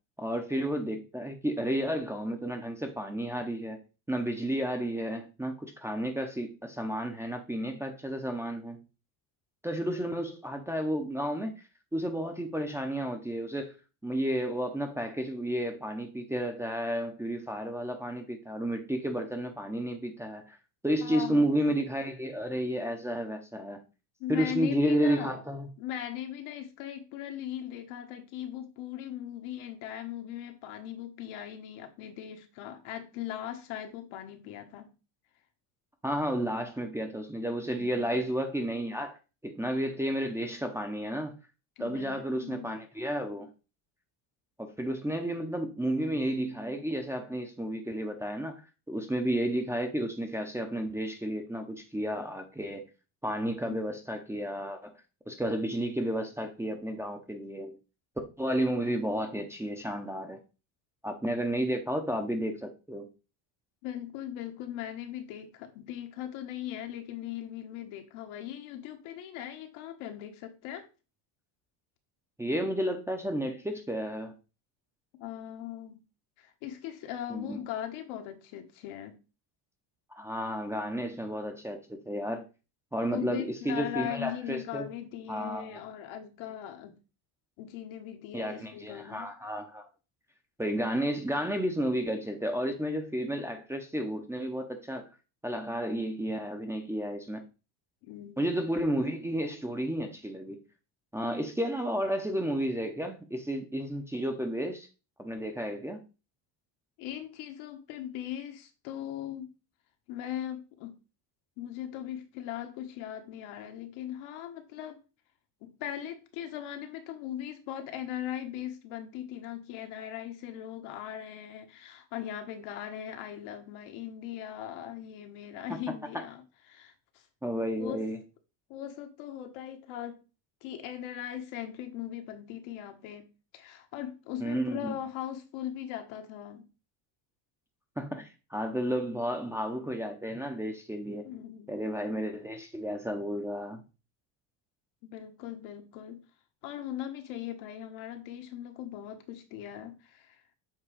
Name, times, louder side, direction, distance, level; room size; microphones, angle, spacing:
voice 1, 0.2-3.8 4.1-8.8 9.6-11.5 11.9-13.7 14.0-20.6 20.8-23.8 24.3-25.7 36.0-39.2 39.4-41.3 41.8-43.5 44.6-48.6 48.9-52.8 53.2-54.9 55.3-57.8 58.4-60.4 61.0-63.1 72.4-74.3 77.3-77.6 80.1-82.4 82.9-84.9 85.3-85.8 88.3-89.9 90.6-95.0 95.4-97.4 98.4-100.6 101.1-104.9 105.2-106.0 127.4-128.2 134.4-134.9 138.0-141.3 141.7-143.8, right 1 dB, 5° right, 0.6 m, -32 dB
voice 2, 21.0-21.8 24.2-25.4 25.8-34.9 37.7-38.3 41.8-42.7 53.6-53.8 63.8-70.9 75.2-76.0 76.4-79.2 83.1-87.0 87.6-89.3 98.0-98.4 107.0-109.5 110.1-111.0 111.6-115.0 115.6-126.4 126.7-127.2 127.8-128.0 128.7-130.2 130.6-133.3 133.5-136.7 141.2-141.8 145.0-146.2 146.6-150.4, left 11 dB, 75° left, 1.3 m, -39 dB
7.4 x 2.9 x 4.9 m
cardioid pair, 145°, 47 cm